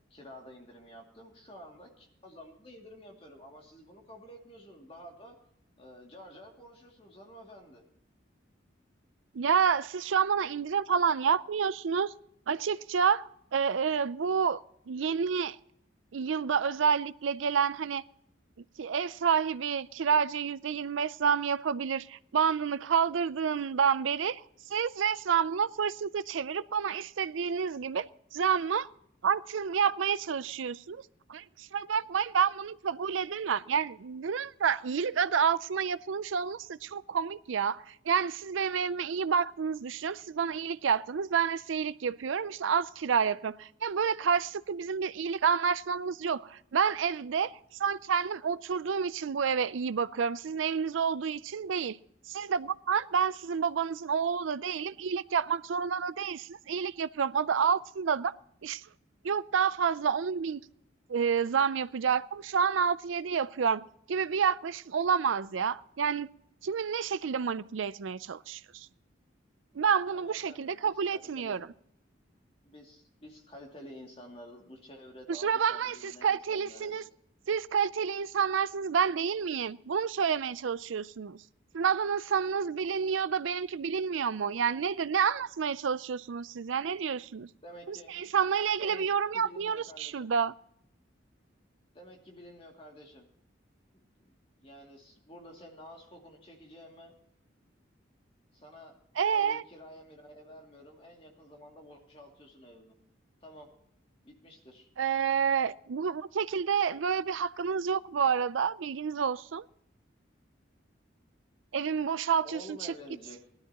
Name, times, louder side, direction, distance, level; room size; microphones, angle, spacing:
voice 1, 0.1-5.4 5.8-7.8 70.1-71.6 72.6-77.0 87.6-88.3 88.8-89.0 89.3-90.3 91.9-93.3 93.9-94.3 94.6-97.1 98.5-99.0 99.3-102.9 103.4-103.7 104.2-104.9 112.4-113.4, equal, 30° left, 2.4 m, -50 dB
voice 2, 9.3-12.1 12.5-14.6 14.9-15.6 16.1-18.0 18.8-24.4 24.7-28.9 29.2-31.0 31.3-47.5 47.8-52.0 52.3-58.3 58.6-58.8 59.2-60.6 61.1-66.3 66.6-68.9 69.8-71.7 75.3-77.0 77.5-81.4 81.7-87.5 87.9-90.5 99.2-99.6 105.0-109.6 111.7-112.9, right 6 dB, 80° right, 0.5 m, -29 dB
18.5 x 13.0 x 2.9 m
head